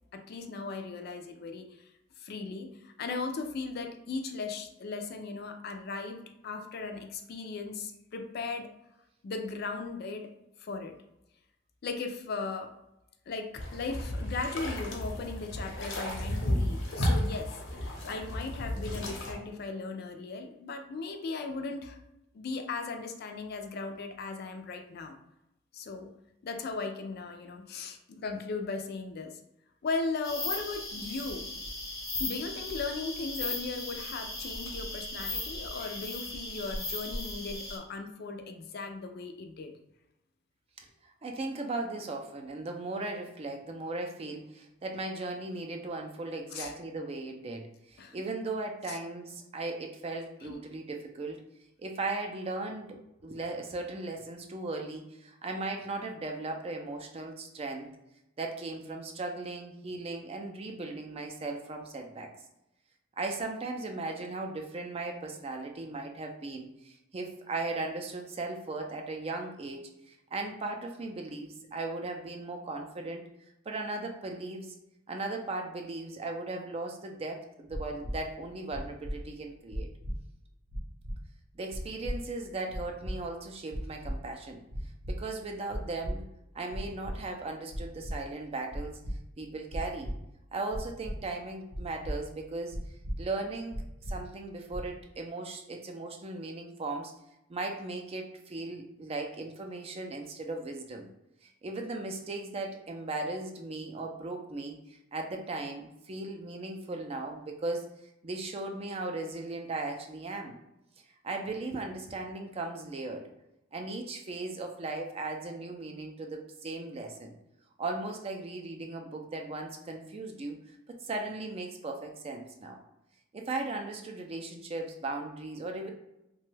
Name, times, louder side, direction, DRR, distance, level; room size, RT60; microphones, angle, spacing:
voice 1, 0.1-1.9 2.2-8.7 9.2-10.3 10.6-11.0 11.8-12.7 13.3-22.0 22.3-25.2 25.7-26.1 26.4-29.4 29.8-31.5 32.2-39.7 46.5-46.7 48.0-48.2 48.9-49.0 50.4-50.6, left 4 dB, 55° left, 6 dB, 0.4 m, -37 dB
sound 1, 13.5-19.3, left 1 dB, 85° left, 0.8 m, -33 dB
sound 2, 30.2-37.8, left 2 dB, 20° left, 0.6 m, -37 dB
voice 2, 40.8-51.4 51.8-57.9 58.4-62.3 63.2-73.2 73.7-74.7 75.1-79.9 81.5-84.6 85.1-86.3 86.5-89.0 89.4-90.1 90.5-92.8 93.2-97.1 97.5-101.1 101.4-107.9 108.2-110.5 111.2-113.3 113.7-117.4 117.8-120.6 120.9-122.8 123.3-125.9, right 2 dB, 30° right, 3 dB, 0.4 m, -37 dB
sound 3, 77.7-78.1 78.7-79.1 79.7-80.1 80.7-81.2 81.7-82.1 82.7-83.1 83.7-84.1 84.7-85.1 85.7-86.1 86.7-87.1 87.7-88.1 88.7-89.1 89.7-90.1 90.7-91.1 91.7-92.1 92.7-93.1 93.7-94.1 94.7-95.0, equal, 80° right, 0.7 m, -35 dB
2.9 x 2.2 x 3.2 m, 0.88 s
head